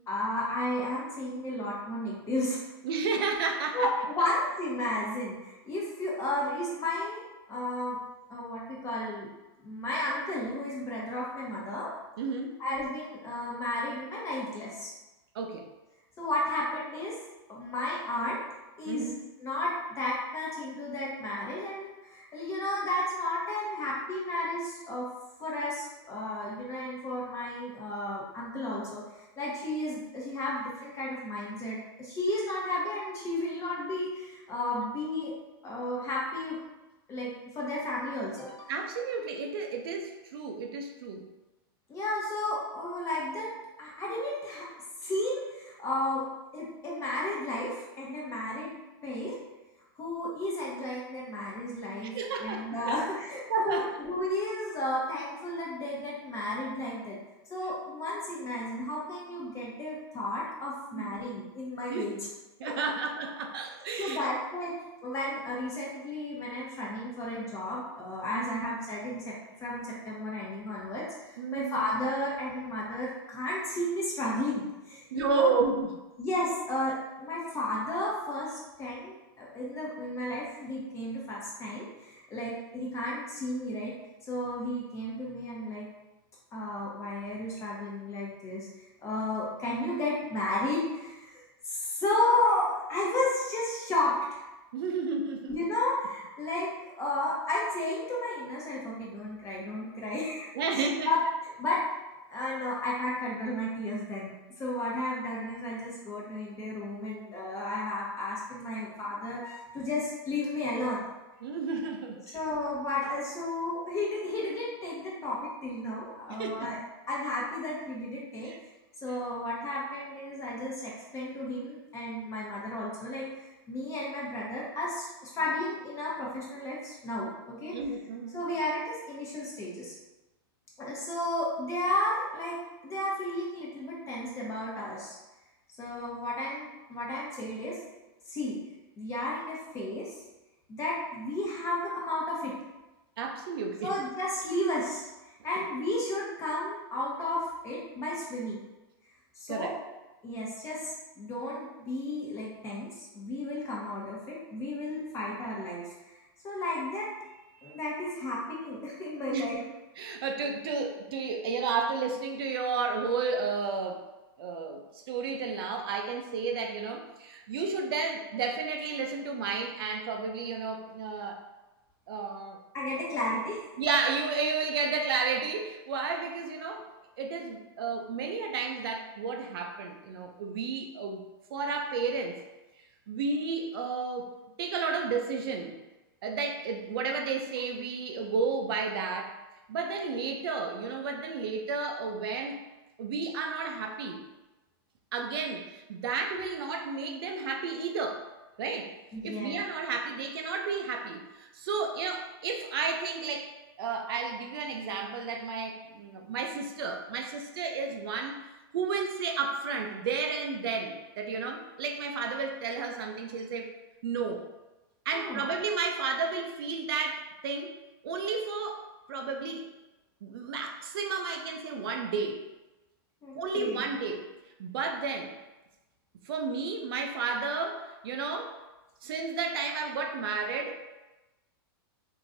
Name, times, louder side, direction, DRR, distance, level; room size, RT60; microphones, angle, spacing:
voice 1, 0.1-2.6 3.7-8.0 8.3-9.3 9.6-11.9 12.6-14.9 16.2-17.1 17.5-18.4 18.8-19.1 19.4-25.1 25.4-29.0 29.4-35.3 35.6-36.6 37.1-38.7 41.9-43.5 43.8-44.7 45.0-46.2 46.5-48.8 49.0-49.4 50.0-52.1 52.4-57.2 57.5-62.2 62.6-62.7 64.0-64.8 65.0-75.5 76.2-83.9 84.3-85.9 86.5-88.7 89.0-94.4 95.5-101.8 102.3-104.3 104.6-111.0 112.3-116.8 117.1-118.5 119.0-127.8 128.3-129.9 130.8-132.6 132.8-135.2 135.8-137.8 138.3-138.6 139.0-140.2 140.7-142.5 143.8-145.1 145.4-148.6 149.4-149.7 150.2-156.2 156.4-157.1 157.5-159.6 172.7-173.6 199.1-199.5 215.1-215.4 223.2-223.8, left 1 dB, 20° left, -4 dB, 1.0 m, -33 dB
voice 2, 2.8-3.9 4.2-4.3 12.2-12.6 15.3-15.7 18.9-19.1 38.7-41.3 52.1-53.0 53.5-53.9 60.9-61.3 61.9-62.1 62.6-64.3 68.4-68.7 71.4-71.8 75.1-76.0 94.7-95.5 100.6-101.1 111.4-112.4 116.3-116.7 118.4-118.6 127.7-128.4 143.2-144.0 149.5-149.7 159.3-159.4 160.0-164.0 164.4-171.4 172.1-172.6 173.8-176.9 177.2-182.4 183.1-185.8 186.2-189.4 189.7-192.6 193.0-194.2 195.1-198.2 198.6-198.9 199.2-203.5 203.8-208.4 208.7-213.7 214.0-214.5 215.1-217.7 218.0-219.7 220.2-222.4 223.3-224.3 224.6-225.4 226.2-228.6 229.0-230.8, right 4 dB, 70° right, 3 dB, 0.5 m, -32 dB
3.1 x 2.6 x 2.6 m, 1.1 s
hypercardioid pair, 125°, 13 cm